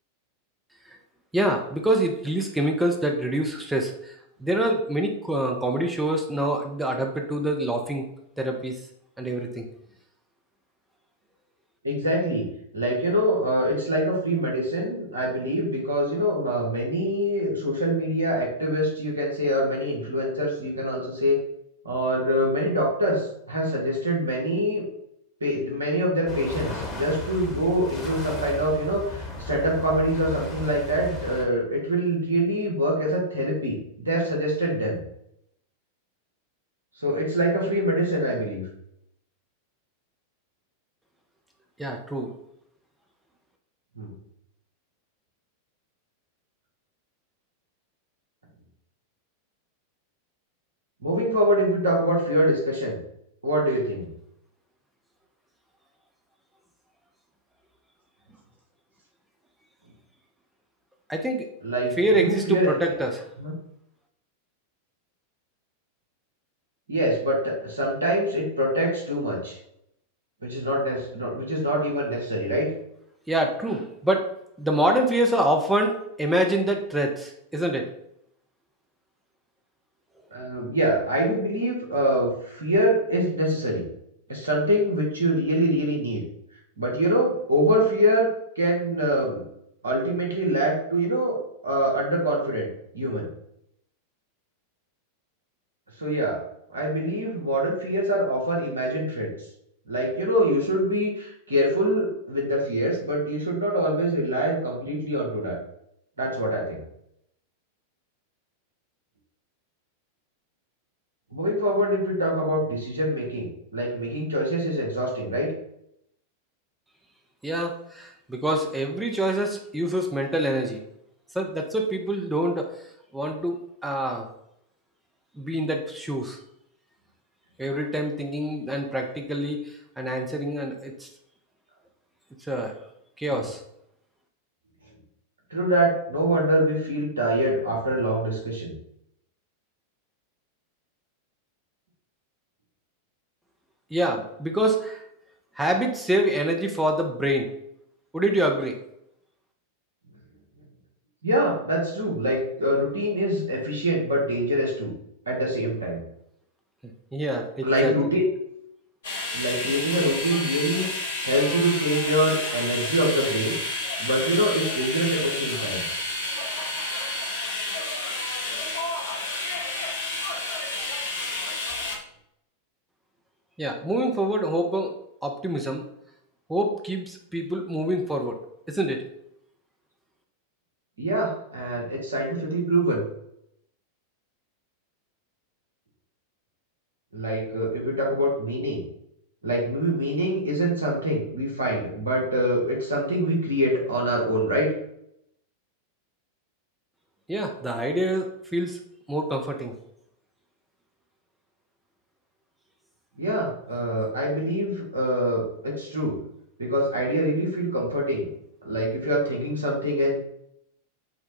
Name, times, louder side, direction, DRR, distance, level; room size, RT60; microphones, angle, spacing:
voice 1, 1.3-8.1 8.4-8.8 9.2-9.7 41.8-42.3 61.1-61.5 62.0-63.3 73.3-74.3 74.6-77.9 117.4-120.8 121.3-122.9 123.1-124.3 125.3-126.4 127.6-131.1 132.4-132.7 133.2-133.6 143.9-145.0 145.6-147.5 148.1-148.8 157.1-157.9 173.6-174.9 175.2-175.9 176.5-178.4 178.7-179.0 197.3-198.8 199.1-199.7, right 1 dB, 5° right, 2 dB, 0.5 m, -26 dB
voice 2, 11.8-12.5 12.7-21.4 21.8-24.8 25.4-35.0 37.0-38.7 44.0-44.1 51.0-53.0 53.4-54.1 61.6-62.9 63.4-63.5 66.9-69.6 70.4-72.7 80.3-83.8 84.3-86.2 86.8-88.3 88.6-89.4 89.8-91.4 91.6-92.7 92.9-93.3 96.0-96.4 96.7-99.3 99.9-105.6 106.2-106.8 111.3-115.5 135.5-138.7 151.2-154.9 155.3-156.0 157.6-158.2 159.3-160.8 161.2-163.6 164.0-165.8 181.0-183.0 187.1-188.8 189.4-194.7 203.2-206.2 206.6-208.3 208.6-210.2, equal, 75° right, -1 dB, 1.2 m, -24 dB
sound 1, 26.3-31.4, left 3 dB, 20° left, 1.1 m, -36 dB
sound 2, 159.0-172.0, left 2 dB, 65° left, 0.9 m, -30 dB
5.6 x 2.2 x 2.9 m, 0.76 s
figure-of-eight pair, 90°, 0 cm